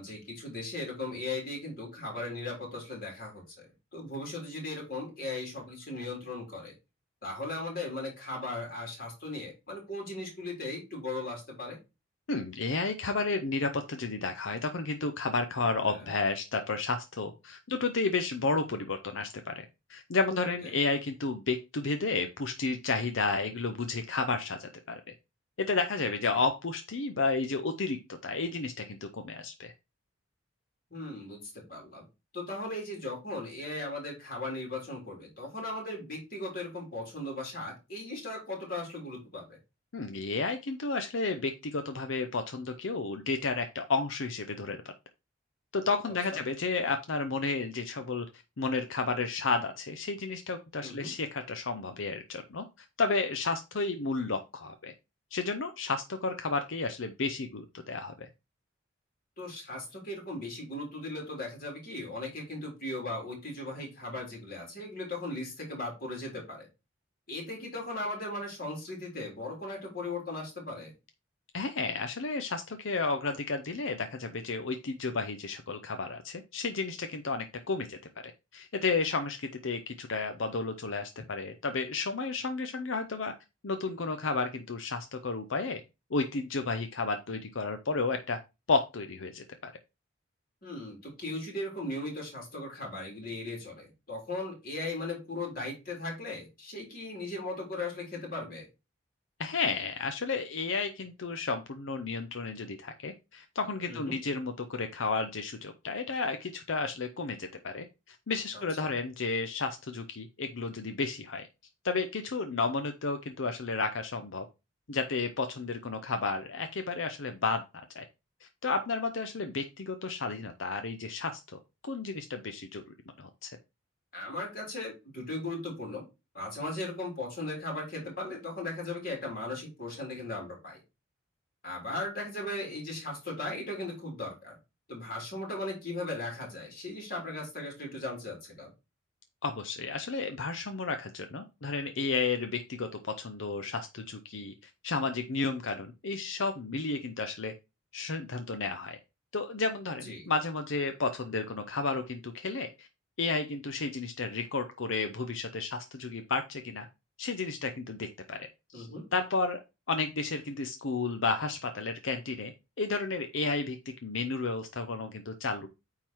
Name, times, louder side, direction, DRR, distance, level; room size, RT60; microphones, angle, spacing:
voice 1, 0.0-6.7 7.2-11.8 15.8-16.0 26.3-26.4 30.9-32.1 32.3-39.6 46.3-46.4 50.8-51.1 59.4-66.7 67.3-70.9 90.6-98.7 103.9-104.2 108.5-108.9 124.1-126.0 126.3-130.8 131.6-134.6 134.9-138.7 150.0-150.3 158.7-159.0, left 2 dB, 45° left, 0 dB, 3.7 m, -38 dB
voice 2, 12.3-25.1 25.6-29.7 39.9-44.8 45.7-48.3 48.6-52.6 53.0-54.9 55.3-58.3 71.5-78.0 78.5-83.3 83.6-85.8 86.1-88.4 88.7-89.7 99.4-111.5 111.8-114.5 114.9-117.6 117.9-118.0 118.4-121.4 121.8-122.8 123.2-123.6 139.4-144.5 144.8-147.5 147.9-149.0 149.3-152.9 153.2-156.9 157.2-158.5 158.7-159.6 159.9-162.5 162.8-163.8 164.0-165.7, left 4 dB, 80° left, 8 dB, 0.7 m, -32 dB
8.9 x 3.8 x 4.5 m, 0.26 s
head